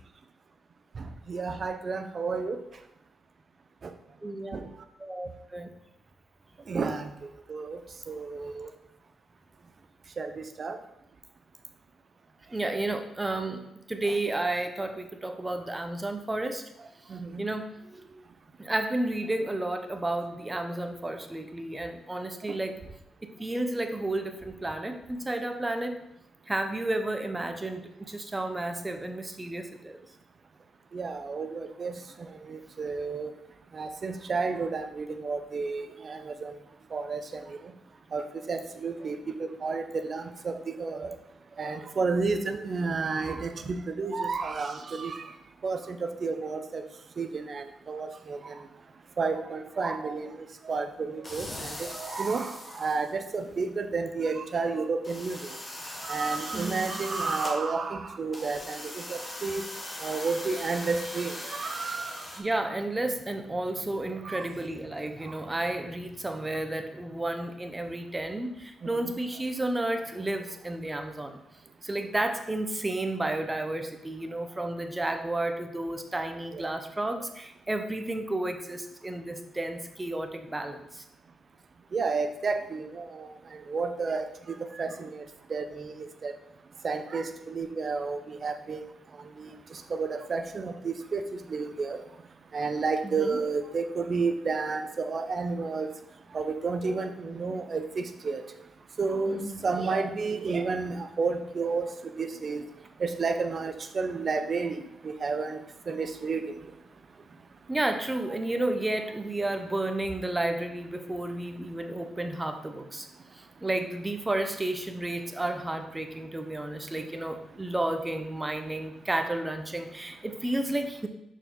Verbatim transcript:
Yeah, hi Kiran, how are you? Yeah, okay. Yeah, I'm doing good. So, shall we start? Yeah, you know, um, today I thought we could talk about the Amazon forest. You know, I've been reading a lot about the Amazon forest lately, and honestly, like, it feels like a whole different planet inside our planet. Have you ever imagined just how massive and mysterious it is? Yeah, over this, uh, it's, uh, uh, since childhood, I'm reading about the Amazon forest, and you know, uh, it's absolutely people call it the lungs of the earth, and for a reason, uh, it actually produces around twenty percent of the world's oxygen and covers more than five point five million square kilometers, and uh, you know, uh, that's uh, bigger than the entire European Union. And imagine uh, walking through that, and it actually uh, would be endless dream. Yeah, endless and also incredibly alive. You know, I read somewhere that one in every ten known species on Earth lives in the Amazon. So, like, that's insane biodiversity. You know, from the jaguar to those tiny Yeah. glass frogs, everything coexists in this dense, chaotic balance. Yeah, exactly. You know, and what the, actually the fascinates that me is that scientists believe uh, we have been only discovered a fraction of the species living there, and like the they could be plants or animals, or we don't even know exist yet. So some might be even whole cures to disease. It's like a natural library we haven't finished reading. Yeah, true. And you know, yet we are burning the library before we've even opened half the books. Like the deforestation rates are heartbreaking, to be honest. Like, you know, logging, mining, cattle ranching. It feels like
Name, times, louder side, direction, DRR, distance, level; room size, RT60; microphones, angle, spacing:
voice 1, 1.3-2.6 4.5-4.6 6.7-7.1 7.5-7.8 8.1-8.7 10.2-10.8 17.1-17.4 22.5-22.6 30.9-31.9 32.5-33.3 33.7-36.5 36.9-37.2 38.1-38.2 38.5-41.2 41.6-45.2 45.6-46.8 47.2-48.4 49.2-50.3 50.7-55.4 56.1-58.8 59.1-59.6 60.0-62.1 64.2-64.4 76.5-76.6 81.9-83.3 83.7-84.2 84.8-85.1 85.5-86.3 86.8-88.8 89.4-89.5 89.9-91.2 91.5-92.0 92.5-95.9 96.3-98.4 99.0-101.9 102.2-102.6 103.0-104.8 105.0-105.6 105.9-106.6, right 4 dB, 50° right, 8 dB, 0.6 m, -31 dB
voice 2, 4.2-4.6 5.0-5.7 12.5-16.7 17.4-17.7 18.6-22.8 23.2-26.1 26.5-30.0 56.5-56.9 62.4-71.4 71.8-81.0 93.0-93.4 99.3-99.6 107.7-113.1 113.3-121.1, right 1 dB, 20° right, 7 dB, 0.8 m, -32 dB
electric screwdriver ST, 51.2-53.4 54.2-54.3 54.6-54.7 55.0-57.6 58.3-62.4, left 1 dB, 30° left, 1.4 m, -40 dB
6.0 x 4.6 x 3.9 m, 0.85 s
supercardioid pair, 60°, 0 cm